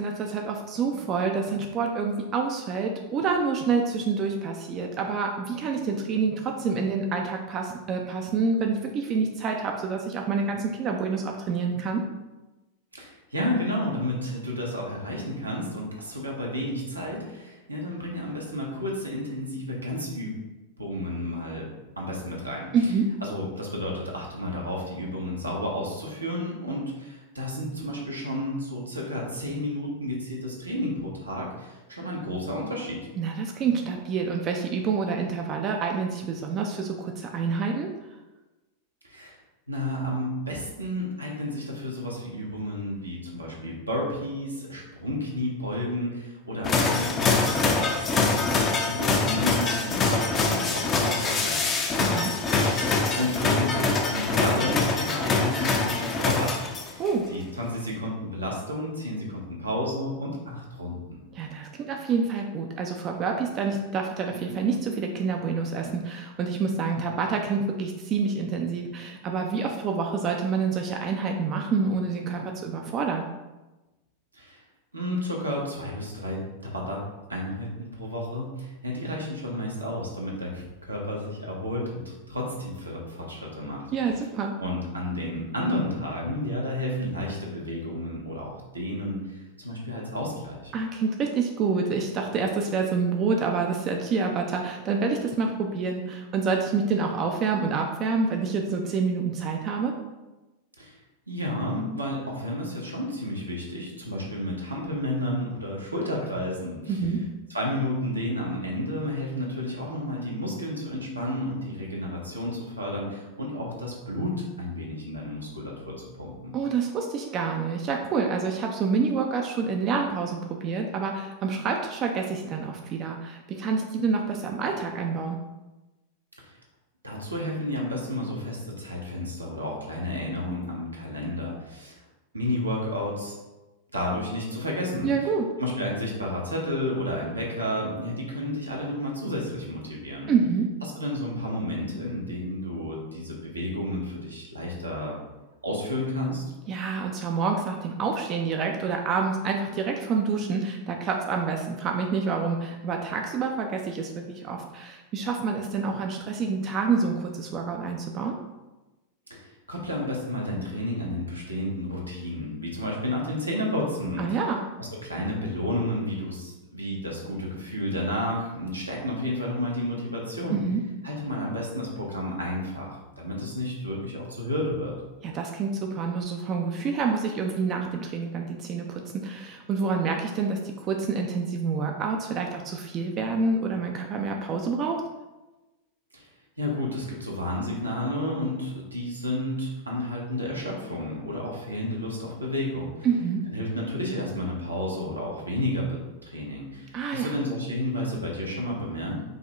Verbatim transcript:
in letzter Zeit oft so voll, dass ein Sport irgendwie ausfällt oder nur schnell zwischendurch passiert. Aber wie kann ich den Training trotzdem in den Alltag passen, äh, passen, wenn ich wirklich wenig Zeit habe, sodass ich auch meine ganzen Kinderbuenos abtrainieren kann? Ja, genau, damit du das auch erreichen kannst und das sogar bei wenig Zeit, ja, dann bringe am besten mal kurze, intensive Ganzübungen mal am besten mit rein. Mhm. Also das bedeutet, achte mal darauf, die Übungen sauber auszuführen und da sind zum Beispiel schon so circa zehn Minuten gezieltes Training pro Tag schon ein großer Unterschied. Na, das klingt stabil. Und welche Übungen oder Intervalle eignen sich besonders für so kurze Einheiten? Na, am besten eignen sich dafür sowas wie Übungen wie zum Beispiel Burpees, Sprungkniebeugen oder einfach kurze Kraftübungen, die nicht zu anstrengend sind. Und gerade ja, Oh. die zwanzig Sekunden Belastung, zehn Sekunden Pause und acht Runden. Ja, das klingt auf jeden Fall gut. Also vor Burpees dann ich darf ich dann auf jeden Fall nicht so viele Kinder-Buenos essen. Und ich muss sagen, Tabata klingt wirklich ziemlich intensiv. Aber wie oft pro Woche sollte man denn solche Einheiten machen, ohne den Körper zu überfordern? Hm, circa zwei bis drei Tabata-Einheiten pro Woche. Ja, die reichen schon meist aus, damit dein Körper sich erholt und trotzdem für Fortschritte macht. Ja, super. Und an den anderen Tagen, ja, da helfen leichte Bewegungen oder auch Dehnen, zum Beispiel als Ausgleich. Ah, klingt richtig gut. Ich dachte erst, das wäre so ein Brot, aber das ist ja Chia Butter. Dann werde ich das mal probieren. Und sollte ich mich denn auch aufwärmen und abwärmen, wenn ich jetzt so zehn Minuten Zeit habe? Ja, weil Aufwärmen ist jetzt schon ziemlich wichtig, zum Beispiel mit Hampelmännern oder Schulterkreisen. Mhm. Zwei Minuten Dehnen am Ende helfen natürlich auch nochmal die Muskeln zu entspannen und die Regeneration zu fördern und auch das Blut ein wenig in deine Muskulatur zu pumpen. Oh, das wusste ich gar nicht. Ja, cool. Also ich habe so Mini-Workouts schon in Lernpausen probiert, aber am Schreibtisch vergesse ich sie dann oft wieder. Wie kann ich die denn noch besser im Alltag einbauen? Dazu helfen dir am besten mal so feste Zeitfenster oder auch kleine Erinnerungen am Kalender. Mini-Workouts dadurch nicht zu vergessen. Ja, gut. Zum Beispiel ein sichtbarer Zettel oder ein Wecker, ja, die können dich alle nochmal zusätzlich motivieren. Mhm. Hast du denn so ein paar Momente, in denen du diese Bewegungen für dich leichter ausführen kannst? Ja, und zwar morgens nach dem Aufstehen direkt oder abends einfach direkt vom Duschen. Da klappt es am besten. Frag mich nicht warum. Aber tagsüber vergesse ich es wirklich oft. Wie schafft man es denn auch an stressigen Tagen, so ein kurzes Workout einzubauen? Kopple am besten mal dein Training an den bestehenden Routinen, wie zum Beispiel nach dem Zähneputzen. Ah ja. Auch so kleine Belohnungen, wie du's, wie das gute Gefühl danach, stärken auf jeden Fall nochmal die Motivation. Mhm. Halte mal am besten das Programm einfach, damit es nicht wirklich auch zur Hürde wird. Ja, das klingt super. Nur so vom Gefühl her muss ich irgendwie nach dem Training dann die Zähne putzen. Und woran merke ich denn, dass die kurzen, intensiven Workouts vielleicht auch zu viel werden oder mein Körper mehr Pause braucht? Ja gut, es gibt so Warnsignale und die sind anhaltende Erschöpfung oder auch fehlende Lust auf Bewegung. Dann Mhm. hilft natürlich erstmal eine Pause oder auch weniger Be- Training. Ah Hast du denn ja. solche Hinweise bei dir schon mal bemerkt?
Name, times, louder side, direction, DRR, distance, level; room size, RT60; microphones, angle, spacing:
voice 1, 0.0-12.0 22.7-23.1 33.2-37.9 52.0-52.3 57.0-57.2 61.3-73.2 83.9-84.5 90.7-99.9 106.9-107.3 116.5-125.4 135.0-135.5 140.3-140.7 146.7-158.4 164.2-164.6 170.5-170.8 175.2-185.0 193.0-193.4 196.9-197.3, right 5 dB, 35° right, 2 dB, 0.5 m, -27 dB
voice 2, 12.9-20.3 20.8-21.7 22.0-22.9 23.2-33.0 39.0-39.4 39.7-56.5 56.8-57.0 57.3-61.2 74.3-74.6 74.9-77.0 77.3-84.2 84.6-90.7 100.8-100.9 101.3-107.0 107.5-116.5 126.4-126.5 127.0-132.0 132.3-133.4 133.9-135.1 135.6-140.3 140.9-145.2 145.6-146.4 159.3-164.4 164.8-170.6 171.0-174.9 186.1-186.3 186.6-193.1 193.5-199.2, left 1 dB, 80° right, -2 dB, 1.1 m, -31 dB
sound 1, 46.6-57.1, left 3 dB, 25° left, 0.6 m, -24 dB
5.3 x 2.8 x 3.6 m, 1.1 s
figure-of-eight pair, 90°, 0 cm